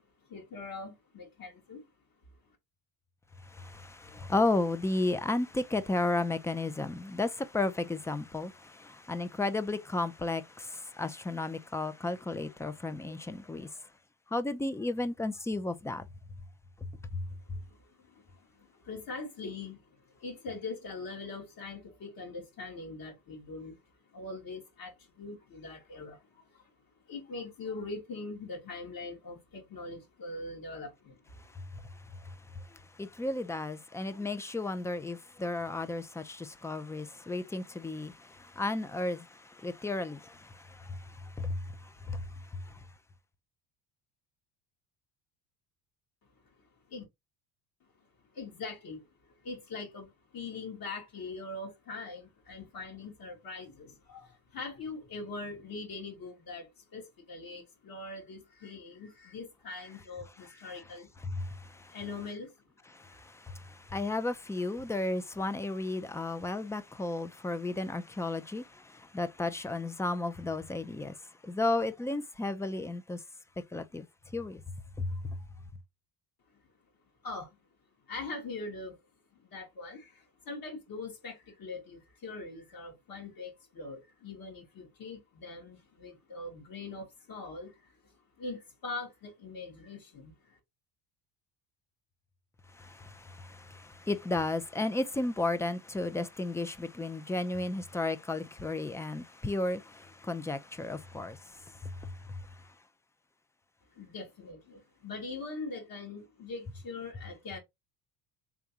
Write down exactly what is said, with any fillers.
Cathedral mechanism. Oh, the Antikythera mechanism. That's a perfect example. An incredibly complex astronomical calculator from ancient Greece. How did they even conceive of that? Precisely, it suggests a level of scientific understanding that we don't always attribute to that era. It makes you rethink the timeline of technological development. It really does, and it makes you wonder if there are other such discoveries waiting to be unearthed, literally. E- exactly. It's like a peeling back layer of time and finding surprises. Have you ever read any book that specifically explore these things, these kinds of historical anomalies? I have a few. There's one I read a while back called Forbidden Archaeology that touched on some of those ideas, though it leans heavily into speculative theories. Oh, I have heard of that one. Sometimes those speculative theories are fun to explore, even if you take them with a grain of salt. It sparks the imagination. It does, and it's important to distinguish between genuine historical inquiry and pure conjecture, of course. Definitely. But even the conjecture uh, can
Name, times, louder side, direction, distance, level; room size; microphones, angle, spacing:
voice 1, 0.2-1.8 17.7-23.8 24.1-26.7 27.1-31.2 46.9-47.0 48.3-61.1 61.9-62.6 77.2-77.6 78.1-79.0 79.3-90.6 103.9-107.6, left 3 dB, 50° left, 2.0 m, -42 dB
voice 2, 3.4-13.9 14.3-16.1 17.1-17.3 31.5-31.6 32.2-32.4 32.7-42.8 61.2-62.0 62.9-73.2 73.7-74.1 74.3-74.6 75.0-75.4 92.7-102.5, left 2 dB, 5° left, 0.4 m, -34 dB
3.6 x 3.5 x 2.7 m
supercardioid pair, 95°, 43 cm